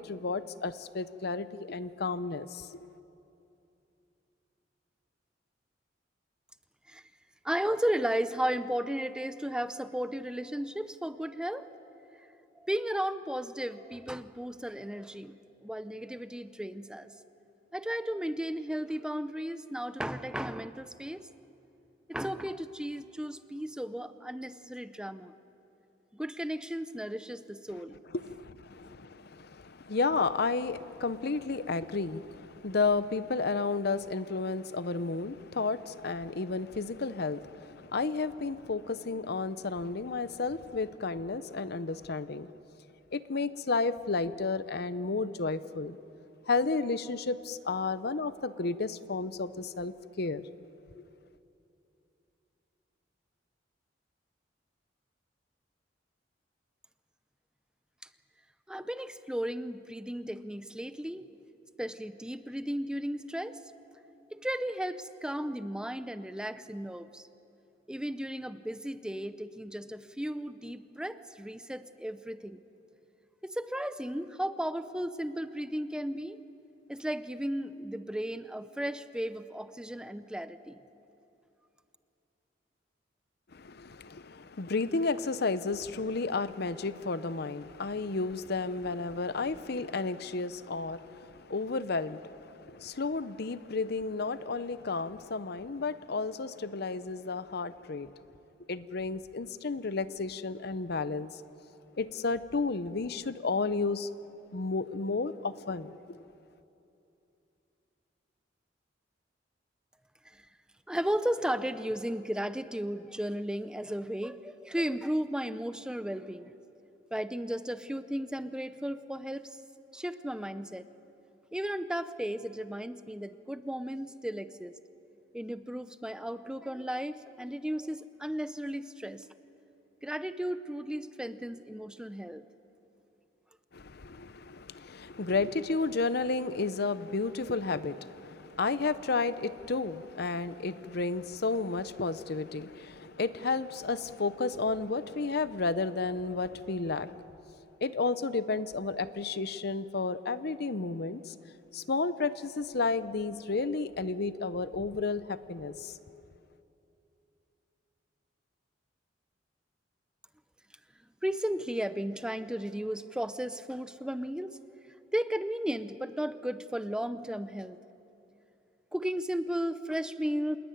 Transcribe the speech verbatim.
It rewards us with clarity and calmness. I also realize how important it is to have supportive relationships for good health. Being around positive people boosts our energy, while negativity drains us. I try to maintain healthy boundaries now to protect my mental space. It's okay to choose choose peace over unnecessary drama. Good connections nourishes the soul. Yeah, I completely agree. The people around us influence our mood, thoughts, and even physical health. I have been focusing on surrounding myself with kindness and understanding. It makes life lighter and more joyful. Healthy relationships are one of the greatest forms of the self care. I've been exploring breathing techniques lately, especially deep breathing during stress. It really helps calm the mind and relax the nerves. Even during a busy day, taking just a few deep breaths resets everything. It's surprising how powerful simple breathing can be. It's like giving the brain a fresh wave of oxygen and clarity. Breathing exercises truly are magic for the mind. I use them whenever I feel anxious or overwhelmed. Slow, deep breathing not only calms the mind but also stabilizes the heart rate. It brings instant relaxation and balance. It's a tool we should all use mo- more often. I've also started using gratitude journaling as a way to improve my emotional well being. Writing just a few things I'm grateful for helps shift my mindset. Even on tough days, it reminds me that good moments still exist. It improves my outlook on life and reduces unnecessarily stress. Gratitude truly strengthens emotional health. Gratitude journaling is a beautiful habit. I have tried it too, and it brings so much positivity. It helps us focus on what we have rather than what we lack. It also depends our appreciation for everyday moments. Small practices like these really elevate our overall happiness. Recently, I've been trying to reduce processed foods from my meals. They're convenient but not good for long term health. Cooking simple, fresh meal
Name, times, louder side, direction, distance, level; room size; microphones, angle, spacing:
voice 1, 0.0-2.8 28.1-42.5 43.1-46.0 46.5-50.5 83.5-98.1 98.7-101.4 102.0-104.1 104.5-106.2 133.7-147.2 147.8-151.3 151.7-156.0, left 4 dB, 60° left, 0.8 m, -32 dB
voice 2, 7.4-11.7 12.2-12.3 12.6-17.2 17.7-21.3 22.1-25.3 26.1-28.0 58.7-61.3 61.8-63.6 64.3-67.3 67.9-72.6 73.4-76.4 76.9-80.8 110.2-110.5 110.9-116.5 117.1-119.5 119.9-120.9 121.5-124.7 125.3-129.3 130.0-132.4 161.2-164.6 165.1-167.8 168.9-170.6, equal, 5° right, 0.7 m, -35 dB
27.0 x 20.5 x 9.4 m
head